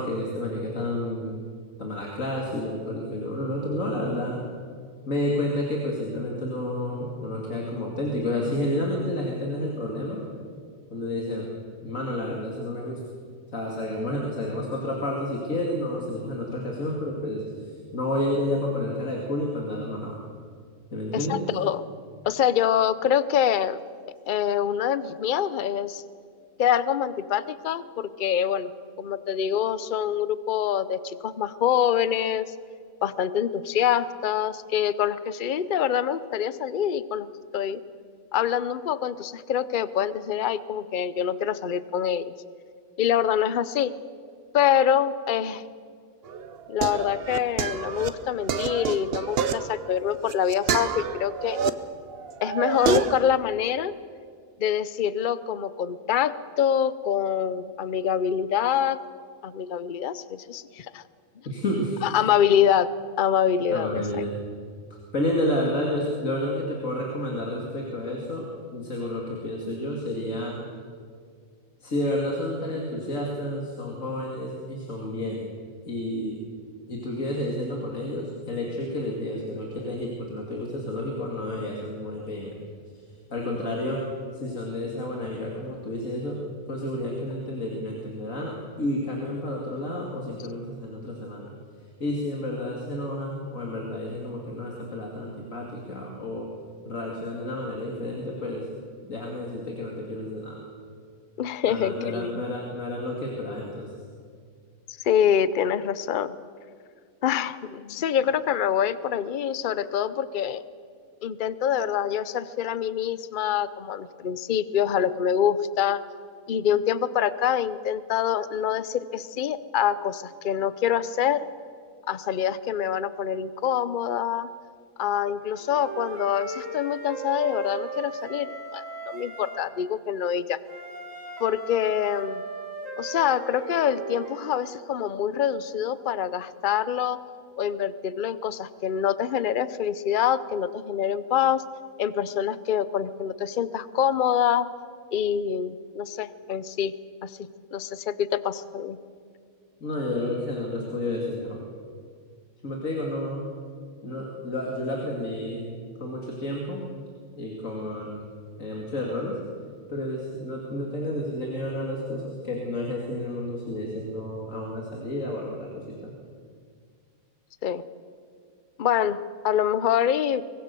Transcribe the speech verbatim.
che questa maniqueta tan mala clase, con el que no, no, no, pues no, la verdad, me di cuenta que pues simplemente no, no no queda como auténtico. Y así genuinamente la gente no es el problema, cuando dicen, mano, la verdad eso no me gusta. O sea, salgamos, en- salgamos para otra parte si quieren, o salimos en otra ocasión, pero pues no voy a ir allá para poner cara de culo y para andar enojado. ¿Sí? ¿Me entiendes? Exacto. O sea, yo creo que eh, uno de mis miedos es quedar como antipática porque, bueno, como te digo, son un grupo de chicos más jóvenes, bastante entusiastas, que con los que sí de verdad me gustaría salir y con los que estoy hablando un poco, entonces creo que pueden decir, ay, como que yo no quiero salir con ellos. Y la verdad no es así. Pero eh, la verdad que no me gusta mentir y no me gusta exacto irme por la vía fácil. Creo que es mejor buscar la manera de decirlo como contacto, con amigabilidad, amigabilidad, ¿se dice así? A- Amabilidad, amabilidad, exacto. Amabilidad. Pendiente, la verdad, es- lo único que te puedo recomendar respecto a eso, según lo que pienso yo, sería, si de verdad son tan entusiastas, son jóvenes y son bien, y, y tú quieres seguir siendo con ellos, el hecho de que les digas que no quieres ir porque no te gusta el zoológico no debería ser como un impedimento. Al contrario, si son de esa buena vida, como tú dices eso, con seguridad que no entender- no entenderán y cambian para otro lado o simplemente están en otra semana. Y si en verdad se enojan o en verdad dicen como que no, esta pelada tan antipática o reaccionan de una manera diferente, pues déjame decirte que no te quiero decir nada. O sea, no, no Qué era, no lindo. era, no era lo que esperaba entonces. Sí, tienes razón. Ay, sí, yo creo que me voy a ir por allí, sobre todo porque intento de verdad yo ser fiel a mí misma, como a mis principios, a lo que me gusta, y de un tiempo para acá he intentado no decir que sí a cosas que no quiero hacer, a salidas que me van a poner incómoda, a incluso cuando a veces estoy muy cansada y de verdad no quiero salir, bueno, no me importa, digo que no y ya. Porque, o sea, creo que el tiempo es a veces como muy reducido para gastarlo o invertirlo en cosas que no te generen felicidad, que no te generen paz, en personas que, con las que no te sientas cómoda y no sé, en sí, así. No sé si a ti te pasa también. No, yo creo que no lo has podido decir mejor. Como te digo, no, no, lo- yo lo aprendí con mucho tiempo y con eh, muchos errores, pero es- no, no tengas decirle miedo a las cosas, que no es así en el mundo si le dices no a una salida o a alguna cosita. Sí. Bueno, a lo mejor y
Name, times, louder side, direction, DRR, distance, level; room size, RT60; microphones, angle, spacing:
voice 1, 0.0-1.4 1.8-4.4 5.1-10.2 10.9-11.5 11.8-13.1 13.5-20.2 20.9-21.4 61.5-62.2 63.7-64.4 65.1-70.6 71.8-75.5 75.8-76.4 76.9-82.6 83.3-84.0 84.3-91.5 92.0-96.5 96.9-98.7 99.0-100.6 101.7-103.9 149.8-151.7 152.6-153.5 154.0-156.9 157.4-158.3 158.6-159.4 159.9-166.1, left 1 dB, 70° left, -1 dB, 2.8 m, -30 dB
voice 2, 21.1-21.8 22.3-23.8 24.3-26.0 26.6-28.7 29.0-32.5 33.0-37.3 37.5-37.8 38.3-42.3 43.0-43.9 44.5-45.6 46.7-51.6 52.4-53.9 54.6-59.0 59.4-61.0 62.0-62.9 63.2-64.0 101.4-102.4 105.0-106.3 107.2-110.6 111.2-116.0 116.5-121.5 122.1-124.5 125.0-130.6 131.4-132.4 133.0-137.2 137.6-141.6 142.0-144.7 145.1-146.9 147.2-149.0 167.6-167.8 168.8-170.4, left 9 dB, 45° left, 15 dB, 0.7 m, -25 dB
sound 1, 46.3-51.7 52.1-53.2, right 6 dB, 50° right, 1.0 m, -28 dB
Wind instrument woodwind instrument, 125.5-129.7 130.7-134.6, right 2 dB, 70° right, 2.9 m, -37 dB
23.5 x 20.5 x 6.9 m, 2.1 s
omnidirectional pair, 1.4 m